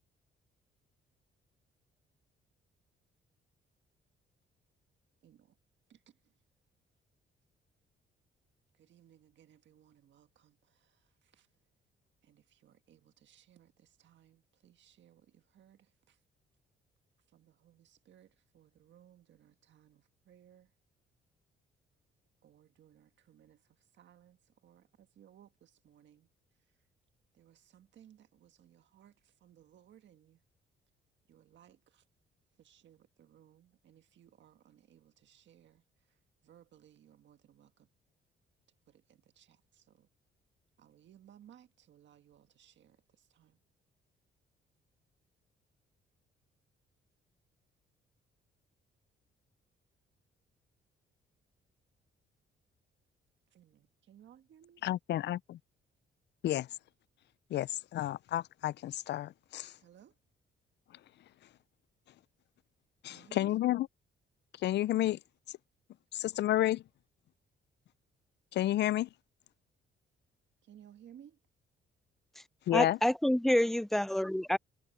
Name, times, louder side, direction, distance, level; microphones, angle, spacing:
voice 1, 5.2-5.6 5.9-6.3 8.7-11.5 12.2-16.2 17.3-20.7 22.4-26.3 27.3-30.4 31.3-32.0 32.6-37.9 38.9-40.1 40.8-43.6 53.5-54.8 59.8-60.2 63.0-63.6 70.6-71.4, right 10 dB, 65° right, 1.6 m, -61 dB
voice 2, 54.8-55.6 56.4-56.8 57.5-59.8 60.9-61.0 63.0-63.9 64.6-65.2 65.5-65.6 66.1-66.8 68.5-69.1 72.7-73.0, left 13 dB, 60° left, 0.4 m, -31 dB
voice 3, 72.7-74.6, left 1 dB, ahead, 0.4 m, -28 dB
cardioid pair, 90°, 20 cm